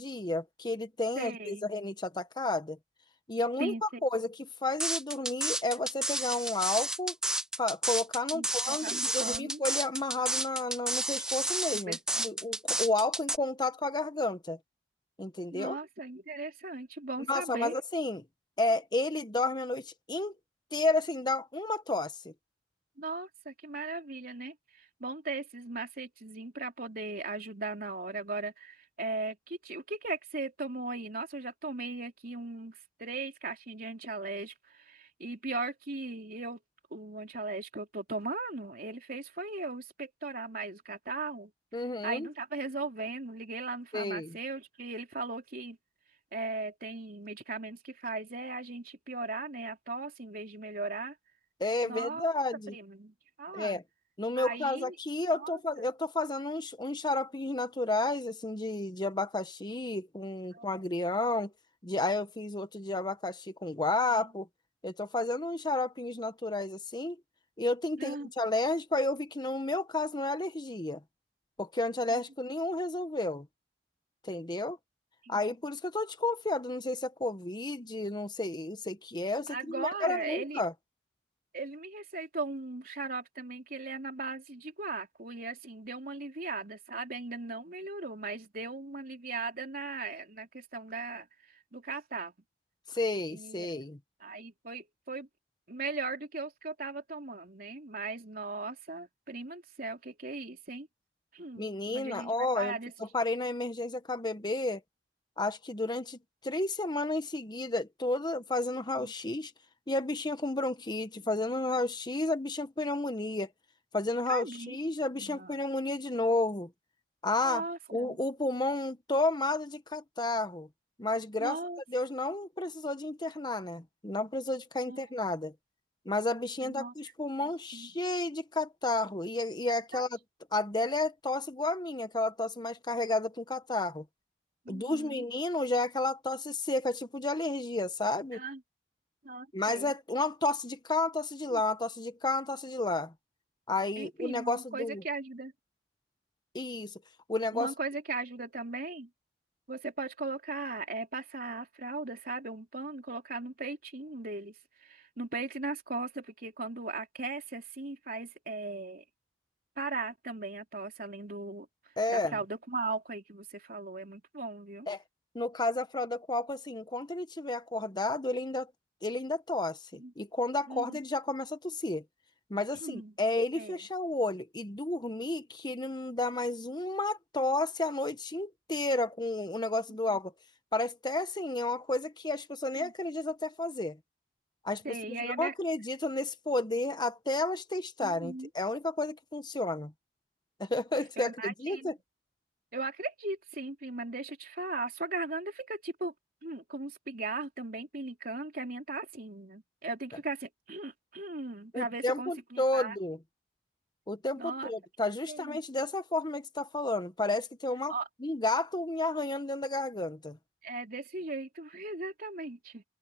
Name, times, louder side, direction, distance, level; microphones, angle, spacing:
voice 1, 0.0-2.8 3.3-4.3 4.6-7.2 7.6-14.6 15.2-15.8 17.3-18.2 18.6-20.4 20.7-22.3 41.7-42.3 43.9-44.3 51.6-52.8 53.5-53.8 54.2-61.5 61.8-64.5 64.8-67.2 67.6-71.0 71.6-73.5 74.2-74.8 75.3-80.7 92.9-94.0 101.6-104.8 105.4-109.5 109.9-113.5 113.9-116.7 117.2-117.6 117.9-120.7 121.0-121.6 121.9-125.5 126.0-130.2 130.5-134.0 134.7-138.4 139.5-143.1 143.7-145.0 146.5-146.9 147.3-147.7 162.0-162.4 164.9-165.0 165.3-168.7 169.0-172.0 172.5-180.3 180.7-184.0 184.6-184.8 185.1-189.9 190.6-191.9 201.7-203.2 204.1-207.9 208.2-210.4, left 2 dB, 25° left, 1.1 m, -32 dB
voice 2, 1.2-1.6 3.6-4.0 8.3-9.6 11.7-12.3 15.5-17.7 23.0-36.6 36.9-41.5 42.0-45.8 46.3-51.2 51.8-52.3 52.7-53.8 54.3-54.9 55.3-55.6 60.5-60.7 64.1-64.2 68.0-68.3 72.1-72.2 75.2-75.5 79.5-80.6 81.5-92.3 93.3-93.7 94.2-95.3 95.7-100.9 101.3-102.9 109.0-109.1 114.3-114.8 115.2-115.6 117.4-118.2 121.4-121.8 124.9-125.1 126.6-126.9 127.4-127.9 129.9-130.1 134.6-135.3 138.3-138.6 139.2-139.9 141.5-141.6 144.0-145.5 147.5-149.1 149.7-154.5 154.8-159.0 159.8-161.7 162.1-164.9 170.0-170.1 170.7-171.0 172.8-173.1 173.5-173.8 182.7-182.9 184.8-185.5 188.0-188.5 191.2-191.9 192.7-196.1 196.4-203.0 204.4-204.7 205.3-205.6 207.9-208.1 210.6-212.8, right 3 dB, 55° right, 3.3 m, -38 dB
sound 1, 4.8-13.4, right 1 dB, 5° right, 0.5 m, -31 dB
head